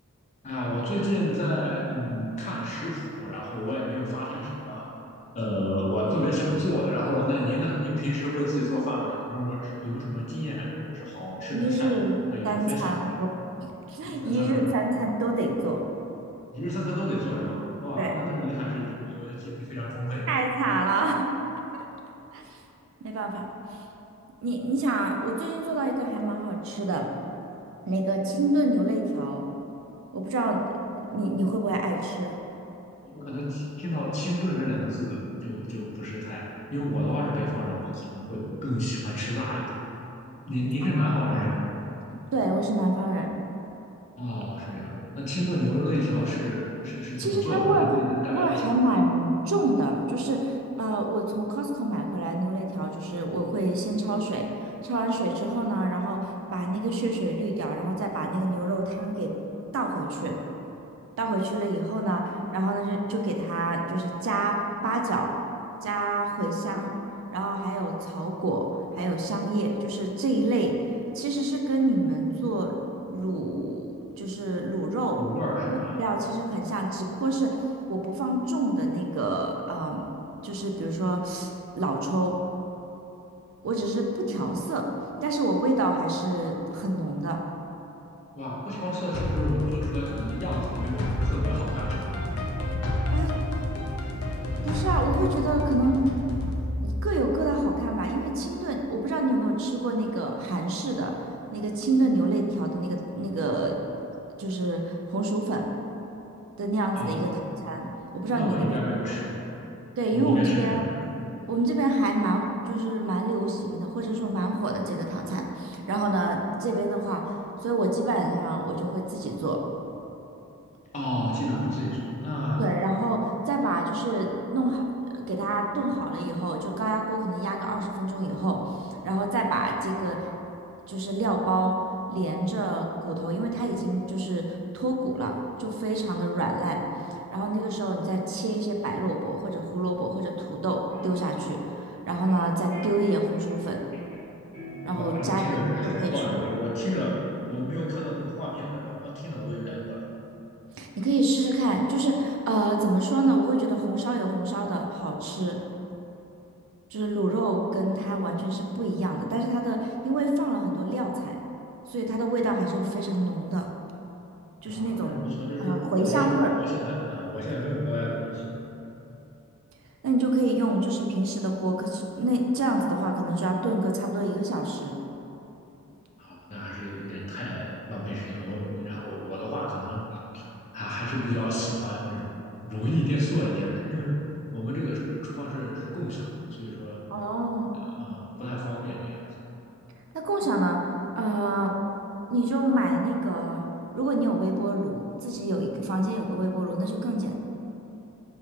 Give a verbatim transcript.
哎，我最近在嗯看食谱，然后我也没有发现什么呃我特别喜欢做的。然后那您呢？您平时会自己做饭吗？有什么有什么经验或者是好吃的一菜日可以三分享吗？餐都一日三餐三餐都得做，一日三餐都得做是吗？哇，那对，那您还是呃经历非常丰沛的。太惨了，没办法。你你想，我最近做到一个还蛮好吃的，那个清炖牛肋条，我不知道你你会不会爱吃？我可能听听到“清炖”这两个字就就不是太，因为我的话是北方人，我可能会更喜欢吃辣一点。您您是南方人是吗？对，我是南方人。哦，是这样。那清炖牛肉肋条是是是怎么做的？其实它味儿能能大味儿还概介绍一下？蛮重的，就是呃，我从 Costco 买回来牛肋条，就是我会先焯水，焯完水之后呢，然后把那个血水滤掉，然后再把那个牛肉汤给倒回去，倒回去了以后呢，然后呢就就给它就是加八角、加茴香，然后还有草果，还有香叶，就是这一类，其实是跟你们做卤就是卤肉卤味儿是吧？料其实很像，只不过是我不放重的那个，嗯，就是比如说老抽，我只是不调色，但是我味道还是很浓的。哇，不调色是不是我做出来可能样子没有特别好看是吧？不是啊，我会觉得可能各有各的好看吧，因为清炖，我不知道你有没有吃过那个韩式的那个清炖牛肋条的那个那个，就是红薯粉的那样子的一个啊，套餐，我不知道你那我应该没有吃过，对，因为我们这我应该去边我们这边还蛮就是蛮流行的，或者说蛮火的这个套餐。然后呢，这边的话，所以我基本上我就会自己做。哦，基本上自己做。对，那然后再把就是弄好，给它炖好了以后，就高压锅可能压个二十分钟以后，然后再把这个就是料包连着骨头，因为它已经就是脱骨了，就非常的软烂。然后那个时候你再切一些白萝卜或者胡萝卜或者土豆丢下去，然后呢再丢一点红薯粉，然后哇，这个加点听着是很棒的，我我听着我没有看到那个画面，但是光听着我有点饿。你可以试试看，就是呃怎么说呢？我会觉得红烧有红烧的好吃，就是卤肉跟它完全是不一样的，但是它的因为放了很多料材，所以它的味道还是非常浓的，就是那种那不错，就呃茴是我现香味儿。我现在啊，我现在没有高压锅气。那你就可以用就是平时的锅，可是那这样子的话，可能就要炖个差不多一个小时。啊，那还是有点太浪费时间了。我然后我的话可能还还是比较喜欢这种容易一点做一点的，因为我们这个厨房是是共享的，所以说呃哦，啊不太方便这样子。那共享呢？呃，你就买那个，如果你有微波炉，自己有一个房间有个微波炉，那就更简单。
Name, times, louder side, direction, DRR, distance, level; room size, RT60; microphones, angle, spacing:
voice 1, 0.4-4.9 5.3-12.0 12.3-13.2 14.0-14.7 16.5-20.3 33.0-39.7 40.5-41.7 44.2-49.0 75.2-76.0 88.3-92.2 106.9-107.4 108.3-109.5 110.1-111.0 120.9-122.6 144.9-150.0 164.7-168.5 176.2-180.0 180.3-180.5 180.7-182.3 182.6-184.2 184.5-187.1 187.9-189.2, equal, 30° left, -4 dB, 0.6 m, -30 dB
voice 2, 11.5-12.2 12.4-13.3 13.6-15.8 18.0-18.2 20.3-21.3 21.7-21.9 22.3-22.4 23.0-23.4 24.4-27.1 27.8-29.4 30.1-30.6 31.1-32.3 40.8-41.2 42.3-43.3 47.2-48.0 48.3-59.3 59.7-60.3 61.2-65.3 65.8-66.9 67.3-68.7 68.9-70.7 71.1-72.7 73.1-73.9 74.2-75.2 75.7-77.6 77.9-80.1 80.4-82.4 83.6-84.9 85.2-87.4 93.1-93.3 94.6-96.0 96.8-103.7 104.4-105.6 106.6-107.3 107.6-107.9 108.1-108.8 110.0-110.8 111.5-117.3 117.6-119.6 122.6-124.8 125.1-128.6 129.0-130.3 130.9-131.8 132.1-136.8 137.3-141.6 142.1-143.8 144.8-146.4 150.8-155.6 156.9-161.4 161.9-163.7 164.6-165.2 165.6-166.6 170.0-174.9 187.1-187.7 190.1-191.7 192.3-193.7 193.9-197.3, right 2 dB, 65° right, 3 dB, 0.3 m, -27 dB
sound 1, 89.1-98.0, left 1 dB, 75° left, 0.4 m, -29 dB
sound 2, 140.9-141.6 142.1-142.4 142.7-144.3 144.5-145.5 145.8-146.8, equal, 90° right, 1.0 m, -41 dB
4.6 x 2.3 x 3.0 m, 3.0 s
head